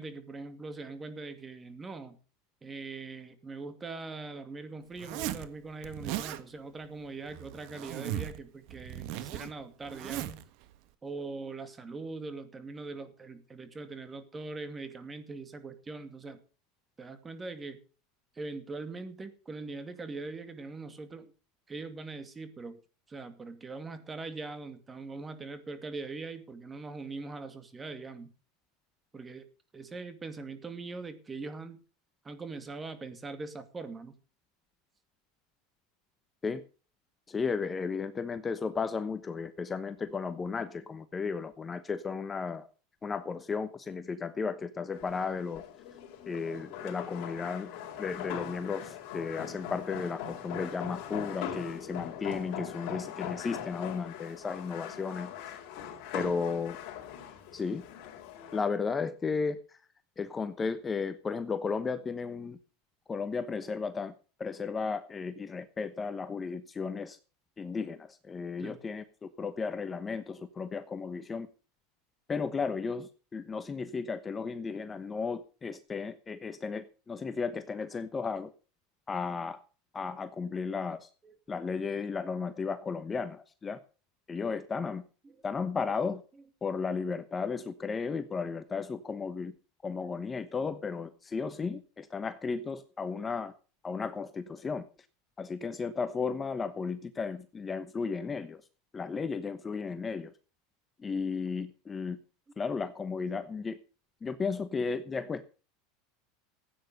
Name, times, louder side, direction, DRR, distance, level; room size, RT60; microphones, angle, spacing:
voice 1, 0.0-2.2 2.6-10.4 11.0-16.4 17.0-17.8 18.3-21.3 21.7-22.8 23.1-28.3 29.1-29.5 29.7-31.8 32.2-34.2 68.6-68.8 80.5-80.6 81.2-81.4 85.2-85.4, right 3 dB, 20° right, 10 dB, 2.3 m, -42 dB
Zipper (clothing), 5.0-5.5 5.8-6.4 7.3-8.4 8.7-10.4, right 13 dB, 60° right, 1.5 m, -37 dB
voice 2, 37.3-42.7 43.0-45.6 46.3-47.7 48.0-55.3 56.1-56.8 57.5-57.8 58.5-59.6 60.2-62.6 63.1-64.1 64.4-67.2 67.6-71.5 72.3-78.5 79.1-79.6 79.9-81.1 81.5-83.8 84.3-85.0 85.4-86.2 86.6-89.5 89.8-93.5 93.8-94.8 95.4-98.6 98.9-100.3 101.0-102.2 102.6-103.8 104.2-105.4, left 5 dB, 20° left, 11 dB, 1.0 m, -34 dB
sound 1, 44.9-58.7, left 9 dB, 55° left, 4.2 m, -41 dB
15.5 x 9.4 x 5.3 m, 0.36 s
supercardioid pair, 125°, 0 cm